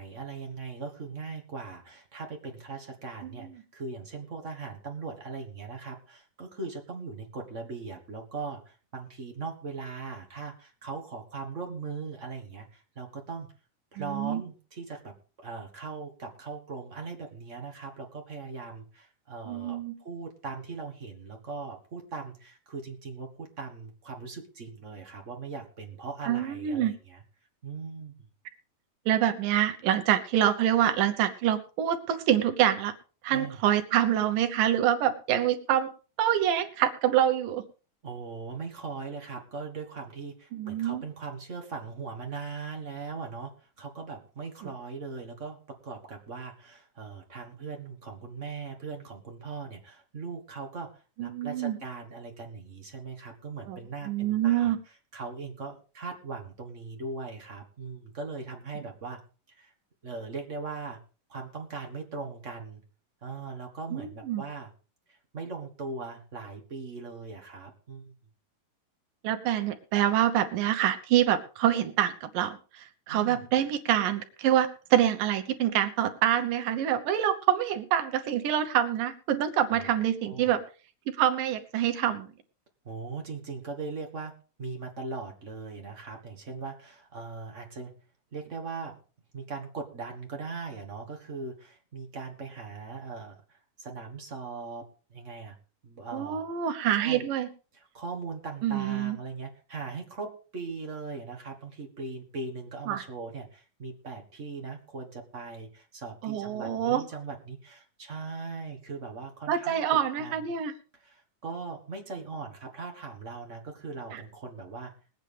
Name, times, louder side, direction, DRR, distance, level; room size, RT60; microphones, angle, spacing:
voice 1, 0.0-13.5 13.9-27.2 27.6-28.1 33.3-33.6 38.0-54.7 55.1-59.2 59.5-59.7 60.0-61.0 61.3-62.8 63.2-64.7 65.1-68.1 73.1-73.4 79.7-79.9 80.2-80.5 82.8-84.3 84.6-87.9 88.3-89.0 89.3-95.5 95.8-96.4 97.0-97.2 97.7-109.8 110.2-110.5 110.9-114.9, right 4 dB, 40° right, 2 dB, 1.1 m, -39 dB
voice 2, 14.0-14.4 19.5-19.9 26.3-26.9 29.1-32.9 33.2-35.9 36.2-37.6 40.5-41.0 51.2-51.8 53.7-53.8 54.1-54.8 63.9-64.4 69.2-80.6 81.1-82.3 96.1-97.5 98.6-99.2 102.9-103.0 106.2-107.0 109.5-110.7 114.1-114.2, right 11 dB, 90° right, 7 dB, 2.8 m, -26 dB
21.0 x 8.9 x 3.5 m, 0.36 s
omnidirectional pair, 3.8 m